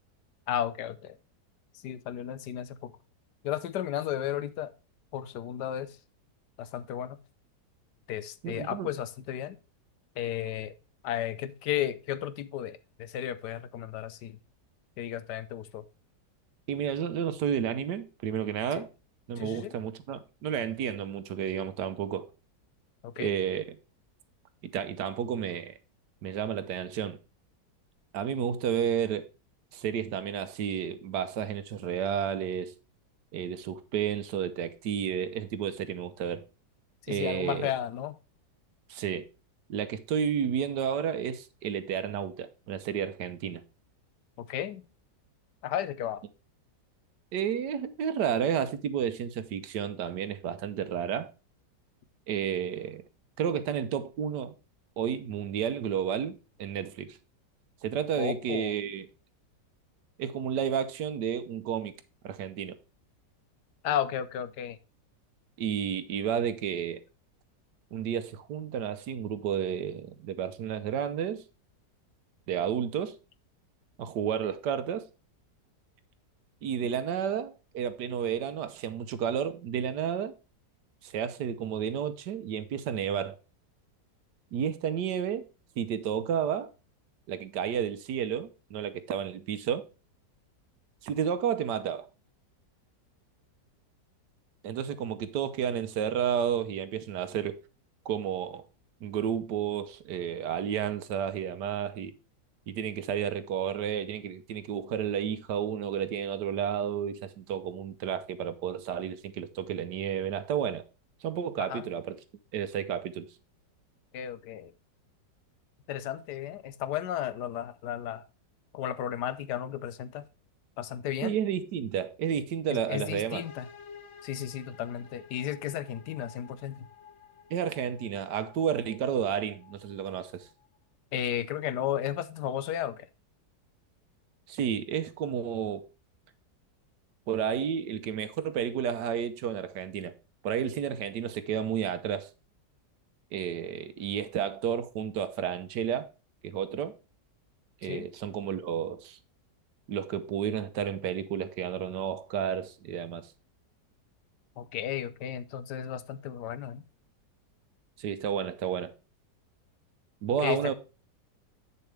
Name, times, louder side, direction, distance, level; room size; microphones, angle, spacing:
voice 1, 0.5-1.1 1.8-2.9 3.4-4.7 5.1-5.9 6.6-7.2 8.1-9.6 10.2-10.7 11.0-14.4 15.0-15.8 18.7-18.8 19.4-19.7 23.0-23.4 37.1-38.1 44.4-44.8 45.6-46.2 58.2-58.7 63.8-64.8 111.6-111.8 114.1-114.7 115.9-118.2 118.7-120.2 120.8-121.3 122.7-123.6 124.2-126.9 131.1-133.1 147.8-148.1 154.6-156.8 160.4-160.7, left 10 dB, 75° left, 1.3 m, -34 dB
voice 2, 8.4-8.9 16.7-18.9 19.3-22.3 23.2-23.8 24.6-25.8 26.2-27.2 28.1-29.3 29.7-32.7 33.3-36.4 37.1-37.7 38.9-39.2 39.7-43.6 47.3-51.3 52.3-53.0 53.4-54.5 55.0-57.2 57.8-59.1 60.2-61.9 62.2-62.8 65.6-67.0 67.9-71.4 72.5-73.2 74.0-75.1 76.6-80.3 81.0-83.4 84.5-85.4 85.8-86.7 87.3-89.9 91.0-92.1 94.6-97.6 98.0-98.6 99.0-102.1 102.7-110.8 111.2-112.2 112.5-113.3 121.2-123.4 127.5-130.5 134.5-135.9 137.3-140.1 140.4-142.3 143.3-146.1 146.4-146.9 147.8-149.2 149.9-153.3 158.0-158.9 160.2-160.7, right 8 dB, 75° right, 1.4 m, -31 dB
sound 1, 123.1-130.8, left 6 dB, 55° left, 1.2 m, -53 dB
8.2 x 6.9 x 3.3 m
omnidirectional pair, 1.9 m